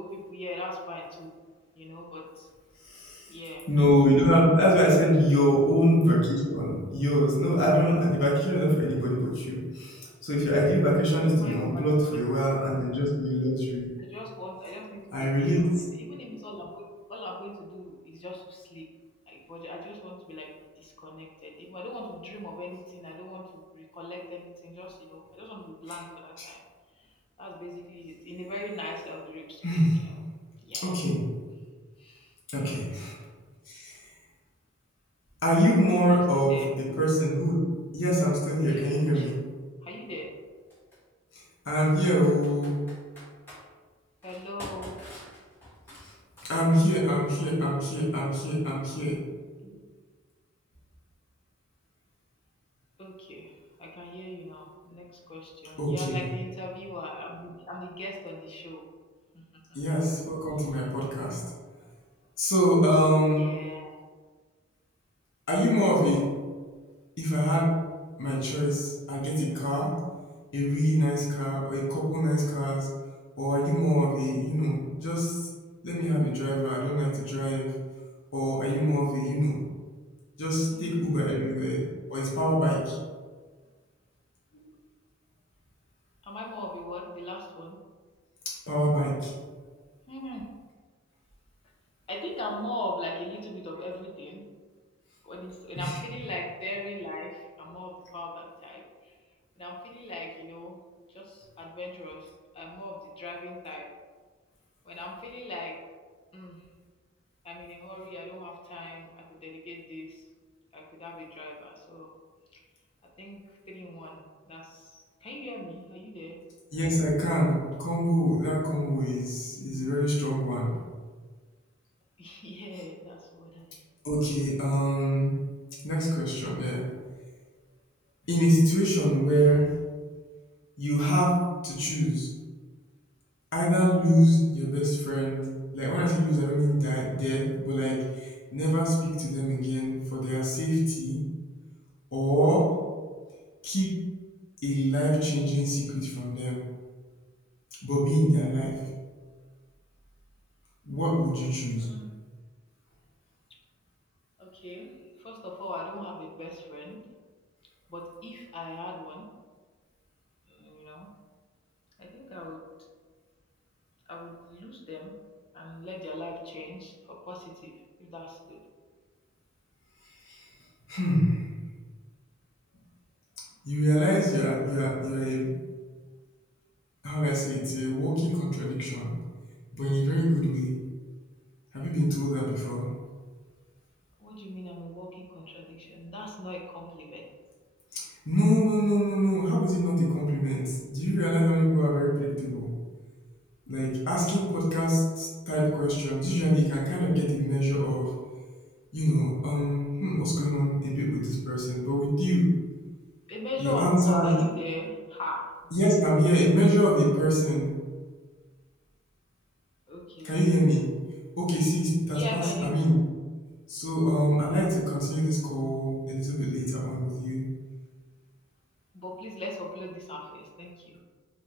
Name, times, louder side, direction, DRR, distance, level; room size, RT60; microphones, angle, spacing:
voice 1, 0.0-1.3 1.8-2.5 3.3-3.7 11.1-11.8 12.1-12.2 14.0-15.3 15.6-16.8 17.1-18.9 19.3-20.5 20.8-26.6 27.0-27.1 27.4-30.1 30.6-30.9 32.0-33.1 36.1-36.7 38.7-39.4 39.8-40.3 44.2-45.0 49.6-49.8 53.0-58.8 59.3-59.8 60.0-60.1 63.2-63.9 80.7-81.6 86.2-87.8 90.1-90.5 92.1-94.4 95.2-99.2 99.6-100.8 101.1-103.9 104.8-105.8 106.3-106.6 107.4-110.2 110.7-112.1 113.2-116.4 122.2-123.8 151.8-152.0 154.4-154.9 155.2-157.0 157.9-159.3 160.5-161.1 162.0-162.6 164.1-165.1 165.5-167.7 168.0-168.6 184.2-187.2 203.3-206.3 209.9-210.4 212.1-212.8 218.9-221.0, left 1 dB, 30° left, -1 dB, 0.6 m, -40 dB
voice 2, 2.8-3.3 3.7-13.9 15.1-15.6 26.4-26.5 29.6-30.0 30.7-31.3 32.5-33.1 33.7-34.0 35.4-37.6 37.9-39.4 41.6-42.8 46.0-46.1 46.4-49.2 55.8-56.2 59.7-61.4 62.4-63.5 65.5-66.3 67.2-67.7 68.2-69.9 70.5-72.9 73.4-75.5 75.8-77.7 78.3-79.6 80.4-81.8 82.1-83.0 88.4-89.3 95.8-95.9 116.7-120.7 124.0-125.4 125.8-126.8 128.3-129.7 130.8-131.4 131.6-132.3 133.5-135.4 135.7-141.2 142.1-142.7 143.6-144.0 144.6-146.6 147.8-148.7 150.9-151.9 170.3-170.4 170.9-171.5 173.6-175.5 177.0-179.1 179.7-180.7 181.7-182.9 187.9-192.7 193.7-198.1 198.9-202.5 203.6-204.3 205.7-207.7 210.2-210.9 211.4-213.0 213.7-217.4, equal, 70° left, -5 dB, 1.1 m, -25 dB
Computer keyboard, 39.0-39.1 40.7-41.0 41.8-43.6 44.2-46.9, equal, 10° left, 1.4 m, -46 dB
4.1 x 2.7 x 3.1 m, 1.5 s
head